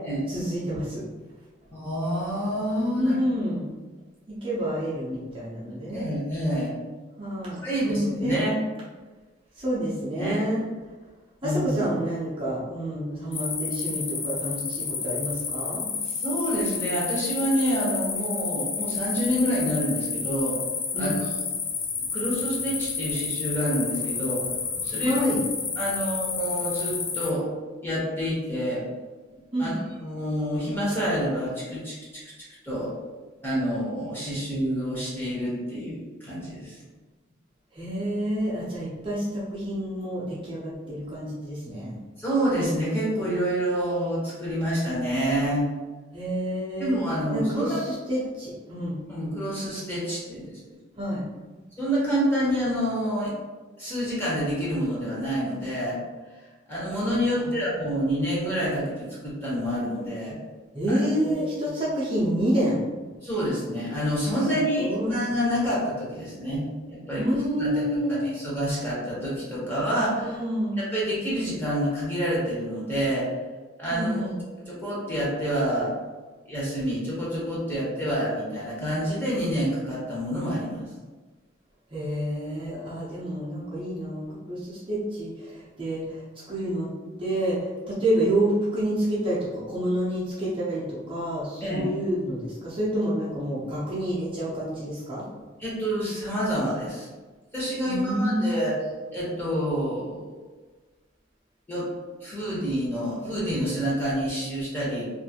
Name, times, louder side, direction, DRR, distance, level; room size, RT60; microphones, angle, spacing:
voice 1, 0.3-1.0 3.0-3.7 4.3-6.1 7.2-8.4 9.6-10.6 11.4-15.9 20.9-21.1 25.0-25.4 29.5-29.8 37.7-42.0 46.1-47.0 47.3-49.0 51.0-51.2 57.4-57.8 60.7-62.8 64.5-65.1 67.2-68.2 70.2-70.8 73.9-74.4 81.9-86.9 87.2-95.3 97.8-98.6, right 1 dB, 25° right, -8 dB, 0.6 m, -28 dB
voice 2, 1.7-3.2 5.9-6.7 7.6-8.5 10.2-10.4 11.4-11.8 16.0-20.6 21.0-21.3 22.0-24.4 24.8-25.2 25.8-27.5 27.8-28.8 29.6-32.2 32.6-32.9 33.4-36.8 42.2-45.7 46.8-47.8 49.1-50.6 51.8-53.3 53.8-56.0 56.7-60.4 60.9-61.0 61.2-61.5 63.2-67.2 67.6-67.7 68.1-70.3 70.8-73.3 73.8-74.3 74.7-75.9 76.4-80.9 91.6-91.9 95.6-97.1 97.5-98.7 99.1-100.3 101.7-101.9 102.2-105.0, equal, 10° left, -7 dB, 0.8 m, -28 dB
sound 1, 13.3-27.3, left 6 dB, 60° left, 0.4 m, -30 dB
2.6 x 2.4 x 2.8 m, 1.3 s
head